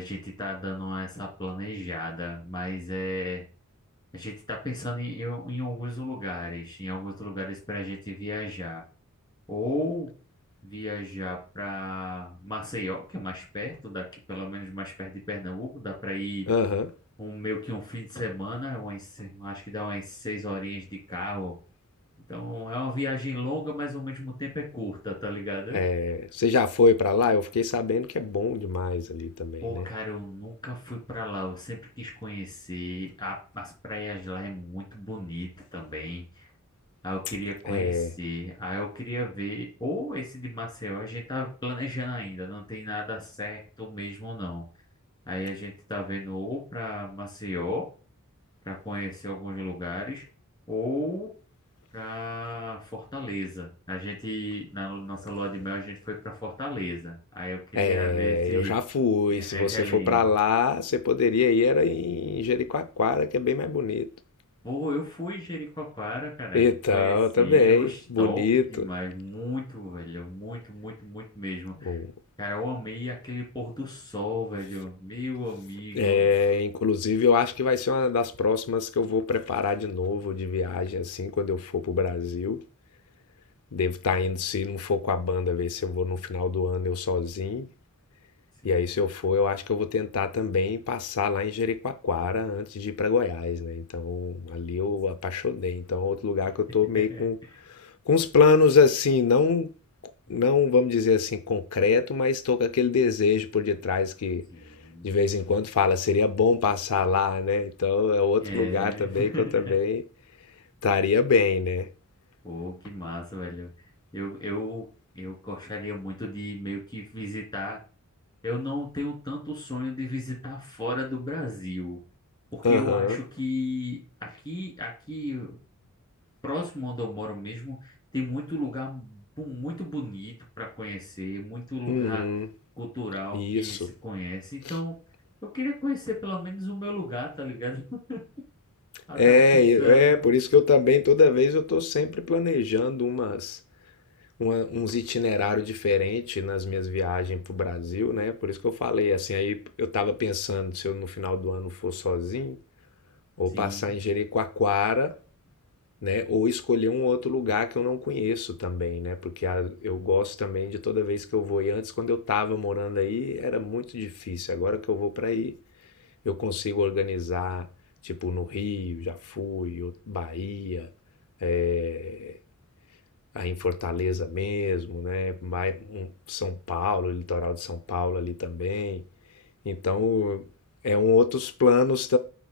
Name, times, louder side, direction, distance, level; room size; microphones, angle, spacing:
voice 1, 0.0-3.4 4.1-8.8 9.5-10.1 10.6-16.5 17.2-21.5 22.3-25.8 29.6-36.5 37.0-44.6 45.3-47.9 48.6-50.2 50.7-51.3 51.9-58.7 59.3-60.2 64.6-66.7 66.9-72.0 72.4-76.3 88.6-88.7 97.1-97.3 104.5-105.2 108.4-109.7 112.4-113.7 114.1-114.9 115.1-117.8 118.4-122.0 122.5-125.6 126.4-132.2 132.8-134.9 135.4-138.2 139.1-140.2 153.5-154.0, left 1 dB, 20° left, 3.3 m, -34 dB
voice 2, 16.5-16.9 25.7-29.9 37.7-38.1 57.8-64.1 66.5-68.9 71.8-72.1 75.9-82.6 83.7-87.7 88.6-97.4 97.7-99.7 100.3-104.5 105.0-110.0 110.8-111.9 122.6-123.2 131.9-132.5 133.3-133.9 134.6-134.7 139.2-143.6 144.4-152.6 153.4-155.1 156.0-165.5 166.2-167.7 168.0-170.9 171.4-172.4 173.3-179.0 179.7-180.4 180.8-182.2, left 5 dB, 80° left, 0.5 m, -25 dB
9.2 x 7.3 x 2.3 m
head